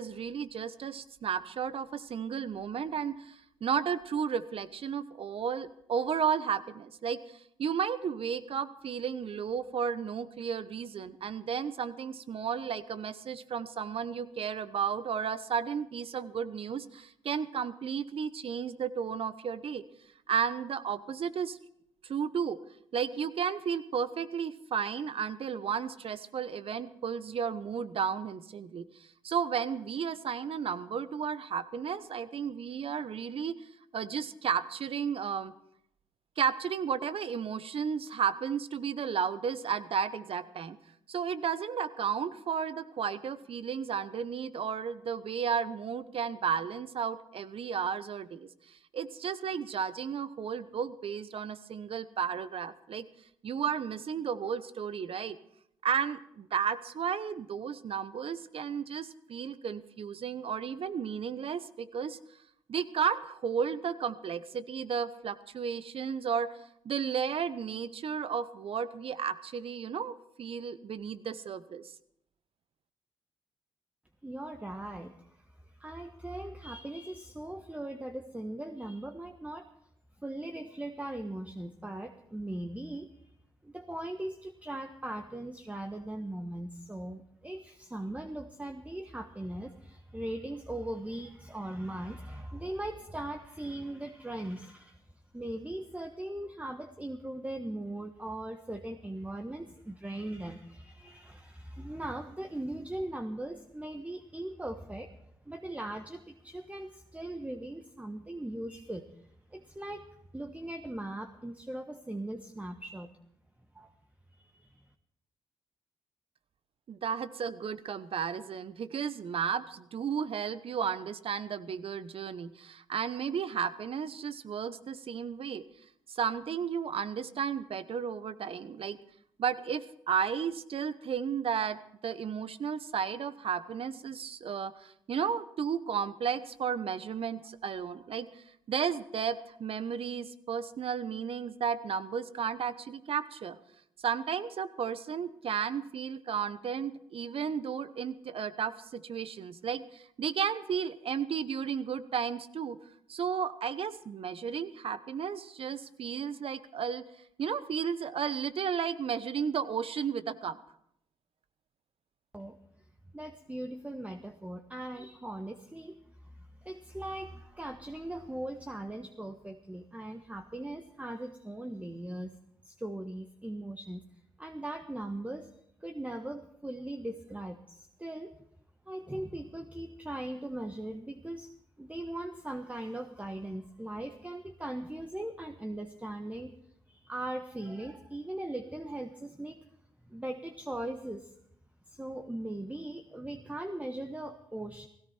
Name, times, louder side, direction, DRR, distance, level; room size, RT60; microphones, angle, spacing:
voice 1, 0.0-19.8 20.3-21.6 22.0-22.6 22.9-28.9 29.2-33.6 33.9-35.5 36.4-40.8 41.1-53.0 53.4-55.4 55.8-62.2 62.7-66.6 66.8-71.9 116.9-125.6 126.1-129.0 129.4-143.6 144.0-152.8 153.1-157.0 157.4-160.6, right 7 dB, 55° right, 14 dB, 1.0 m, -33 dB
voice 2, 74.2-79.7 80.2-83.3 83.6-95.0 95.3-105.1 105.4-109.1 109.5-113.1 113.7-113.9 114.4-114.8 162.3-162.6 163.1-174.1 174.4-175.5 175.8-178.4 178.9-186.5 186.9-189.7 190.1-191.3 191.9-194.9, right 1 dB, 15° right, 6 dB, 1.4 m, -39 dB
17.0 x 16.5 x 4.5 m, 0.74 s
hypercardioid pair, 45°, 11 cm